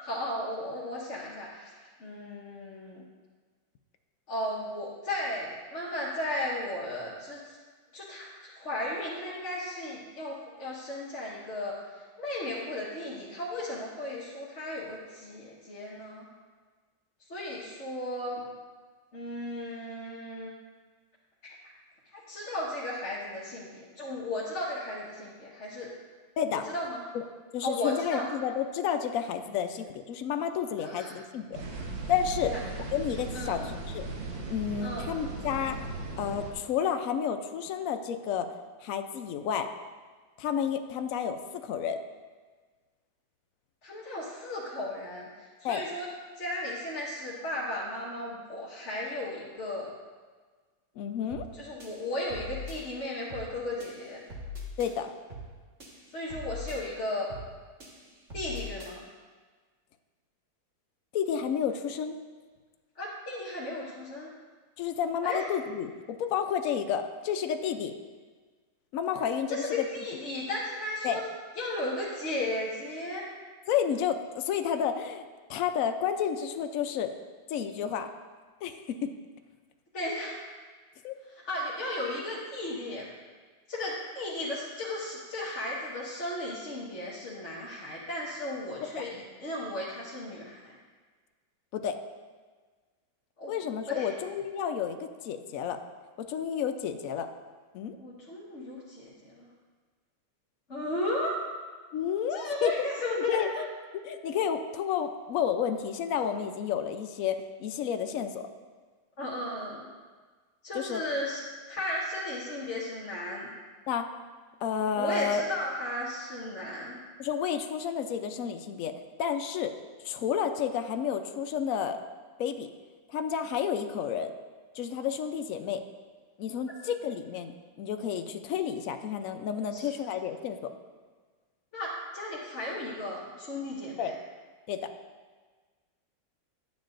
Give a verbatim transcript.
好好，我我我想一下，嗯，哦，我在妈妈在我之就她怀孕，她应该是要要生下一个妹妹或者弟弟，她为什么会说她有个姐姐呢？所以说，嗯，她知道这个孩子的性别，就我知道这个孩子的性别，还是对的，我知道吗？就是哦，我全家人现知道。在都知道这个孩子的性别，就是妈妈肚子里孩子的性别。但是我给你一个小提嗯示，嗯，他们嗯家呃除了还没有出生的这个孩子以外，他们也他们家有四口人。他们家有四口人，所以对，说家里现在是爸爸妈妈，我还有一个，嗯哼，就是我我有一个弟弟妹妹或者哥哥姐姐，对的，所以说我是有一个弟弟对吗？弟弟还没有出生，啊，弟弟还没有出生，就是在妈妈的肚子里，我不包括这一个，这是个弟弟，妈妈怀孕这个是这是个弟弟，个弟弟，但是他说对，要有一个姐姐，所以你就，所以他的他的关键之处就是这一句话，等一下啊，要有一个弟弟，这个弟弟的这个是这个孩子的生理性别是男孩，但是我对的，却认为他是女孩。不对。为什么说我终于要有一个姐姐了？我终于有姐姐了。嗯我终于有姐姐了。嗯，嗯，这是为什么？你可以通过问我问题。现在我们已经有了一些一系列的线索，嗯嗯嗯，就就是他生理性别是男，那我也知道呃，他是男。就是未出生的这个生理性别，但是除了这个还没有出生的 baby，他们家还有一口人，就是他的兄弟姐妹。你从这个里面，你就可以去推理一下，看看能能不能推出来点线索。那家里还有一个兄弟姐妹，对，对的。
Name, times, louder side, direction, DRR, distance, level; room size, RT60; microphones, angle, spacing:
voice 1, 0.0-3.0 4.3-7.6 7.9-11.8 12.2-16.3 17.3-18.5 19.1-20.5 21.4-21.5 22.1-25.9 26.5-27.0 27.6-28.3 30.8-31.1 32.4-32.6 33.3-33.7 34.8-35.1 43.8-46.1 46.4-49.9 51.5-54.2 56.1-57.3 58.3-59.0 62.9-64.3 65.2-65.4 69.5-71.2 71.6-73.3 79.9-80.5 81.2-83.1 83.7-90.7 93.4-94.1 98.0-99.5 100.7-101.4 102.3-103.6 109.2-109.8 110.6-111.4 111.7-113.5 115.0-117.0 129.7-129.8 131.7-134.1, left 1 dB, 40° left, -8 dB, 1.5 m, -35 dB
voice 2, 27.5-31.6 32.1-32.5 32.9-34.1 34.5-35.8 36.2-38.5 38.8-39.7 40.4-42.0 45.6-45.8 51.0-51.5 54.8-55.1 61.1-62.2 64.8-67.9 68.9-69.9 71.0-71.2 73.7-75.2 75.5-77.1 77.5-78.1 78.6-79.1 81.0-81.2 89.0-89.1 91.7-92.0 93.5-95.8 96.2-97.3 97.7-98.0 101.9-102.7 103.3-103.7 103.9-108.4 110.7-111.0 113.9-114.0 114.6-115.4 117.2-118.9 119.2-119.7 120.0-122.0 122.4-122.7 123.1-124.3 124.7-125.8 126.4-127.5 127.8-130.6 134.0-134.1 134.7-134.9, left 8 dB, 85° left, 6 dB, 0.7 m, -31 dB
sound 1, 31.5-36.5, right 2 dB, 70° right, 1.9 m, -37 dB
sound 2, 51.3-51.5 51.8-52.8 53.3-53.5 53.8-54.9 55.3-55.5 55.8-56.8 57.3-57.5 57.8-58.9, left 2 dB, 40° right, 1.9 m, -42 dB
12.5 x 9.3 x 2.6 m, 1.4 s
omnidirectional pair, 2.1 m